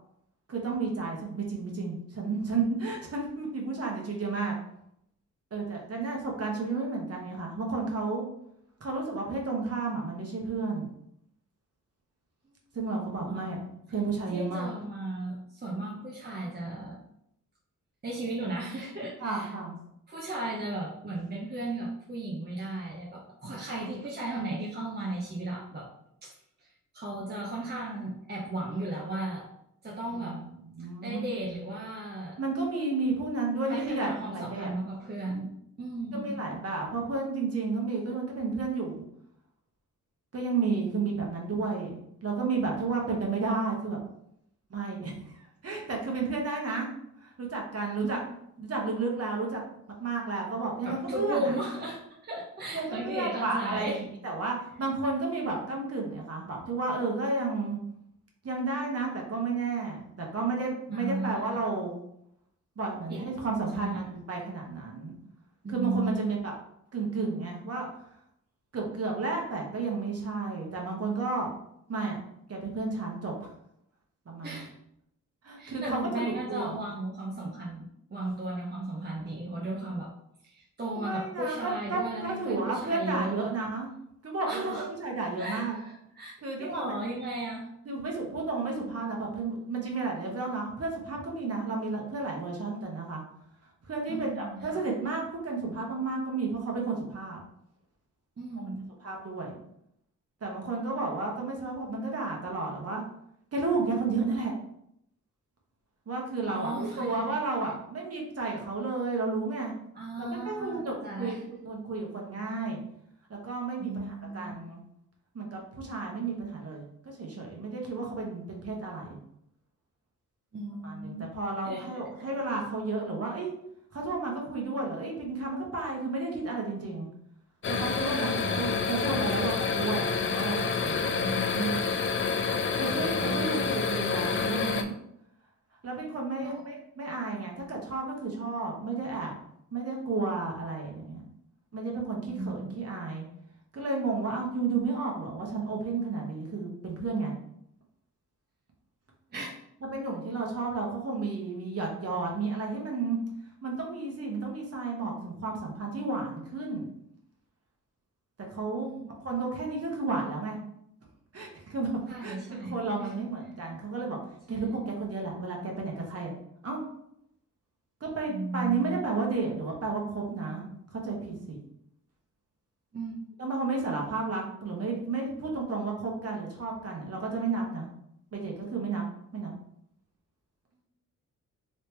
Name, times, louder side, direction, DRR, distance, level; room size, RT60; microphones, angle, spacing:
voice 1, 0.5-4.5 5.5-8.3 8.8-10.9 12.7-13.6 13.9-14.7 19.2-19.8 30.1-30.4 30.7-31.2 31.4-31.6 32.4-34.7 36.1-39.0 40.3-44.0 44.7-46.9 47.2-48.2 48.6-49.6 50.0-51.5 52.7-57.8 58.4-61.9 62.8-65.2 65.7-66.5 66.9-67.9 68.7-71.5 71.9-72.2 72.5-73.5 74.3-74.6 75.4-76.8 80.9-83.9 84.2-85.7 86.4-86.9 87.8-93.2 93.8-97.4 99.0-99.5 100.4-103.0 103.5-104.5 106.1-109.7 110.2-112.8 113.3-114.8 115.3-119.2 120.8-123.5 123.9-127.1 127.7-131.8 132.8-134.8 135.8-139.3 139.7-141.2 141.7-143.3 143.7-147.3 149.8-153.2 153.6-156.9 158.5-158.9 159.2-160.6 161.3-162.4 162.7-164.2 164.5-166.3 166.6-166.9 168.0-171.6 173.4-177.9 178.3-179.0 179.3-179.5, right 3 dB, 45° right, -1 dB, 1.1 m, -32 dB
voice 2, 14.3-17.0 18.0-19.5 20.1-25.9 26.2-29.5 29.8-30.4 30.8-32.4 33.7-36.5 48.0-48.2 50.8-54.0 60.9-61.6 63.1-63.3 63.7-64.1 65.6-66.3 74.4-74.7 75.6-80.1 80.4-83.6 84.4-84.9 85.4-86.3 86.6-87.7 94.1-94.8 98.4-98.9 106.5-107.4 109.9-111.4 113.8-114.5 120.5-121.3 121.6-121.8 122.2-122.3 128.1-128.7 132.9-133.6 136.4-136.6 142.3-142.8 149.3-149.6 158.8-159.0 162.1-163.1 164.5-164.9 168.3-168.9 172.9-173.2, right 2 dB, 30° right, -2 dB, 0.7 m, -36 dB
sound 1, 127.6-134.8, left 5 dB, 40° left, 0.4 m, -28 dB
3.2 x 2.8 x 3.3 m, 0.75 s
cardioid pair, 70°, 33 cm